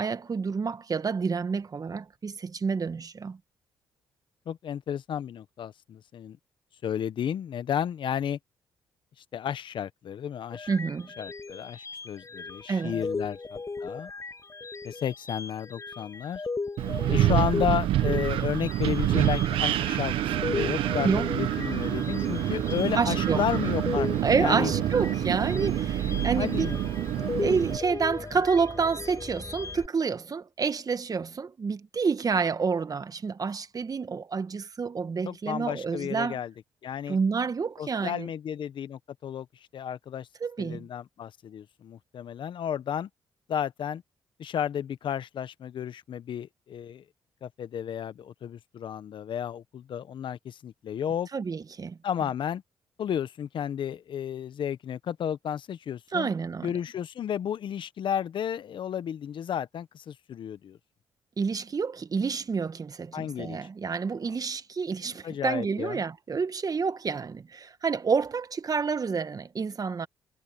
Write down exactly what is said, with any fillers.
ayak uydurmak ya da direnmek olarak bir seçime dönüşüyor. Çok enteresan bir nokta aslında senin söylediğin. Neden? Yani, işte, aşk şarkıları, değil mi? Aşk Hı hı. şarkıları, aşk sözleri, Evet. şiirler hatta ve seksenler doksanlar ve şu anda, eee, örnek verebileceğin belki aşk şarkısı bile yok. Zaten Yok. üretilmiyor dedin. Çünkü öyle Aşk yok. aşklar mı yok artık? Eee, Yani aşk yok yani. Hani, bir, Hadi. eee, şeyden, katalogdan seçiyorsun, tıklıyorsun, eşleşiyorsun. Bitti hikâye orada. Şimdi aşk dediğin o acısı, o Çok bekleme, o bambaşka bir yere özlem, geldik. Yani, bunlar yok sosyal yani. medya dediğin o katalog, işte, arkadaşlık Tabii. sitelerinden bahsediyorsun muhtemelen. Oradan zaten dışarıda bir karşılaşma, görüşme, bir, eee, kafede veya bir otobüs durağında veya okulda onlar kesinlikle yok. Tabii ki. Tamamen buluyorsun kendi, eee, zevkine, katalogdan seçiyorsun, Aynen öyle. görüşüyorsun ve bu ilişkiler de, eee, olabildiğince zaten kısa sürüyor diyorsun. İlişki yok ki, ilişmiyor kimse Hangi kimseye. ilişki? Yani bu ilişki, ilişmekten Acayip geliyor ya. ya, öyle bir şey yok yani. Hani ortak çıkarlar üzerine insanlar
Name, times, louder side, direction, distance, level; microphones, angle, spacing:
voice 1, 0.0-3.4 10.7-11.1 12.7-13.0 21.0-21.3 22.9-23.4 24.2-26.7 27.4-36.4 37.1-38.3 40.4-40.9 51.3-52.0 56.1-56.7 61.4-70.1, right 5 dB, 45° right, 1.5 m, -29 dB
voice 2, 4.5-6.4 6.8-8.4 9.3-10.7 11.2-14.1 14.8-16.5 17.1-24.1 24.4-24.7 26.0-26.8 35.2-36.5 36.8-37.2 37.8-39.5 39.7-40.3 40.6-43.1 43.5-44.0 44.4-47.0 47.4-51.3 52.0-52.6 53.0-56.3 56.6-60.8 63.1-63.6 65.2-66.0, left 9 dB, 65° left, 1.2 m, -32 dB
sound 1, 10.5-29.9, left 4 dB, 35° left, 7.1 m, -37 dB
Wind, 16.8-27.8, right 13 dB, 80° right, 1.1 m, -27 dB
supercardioid pair, 50°, 9 cm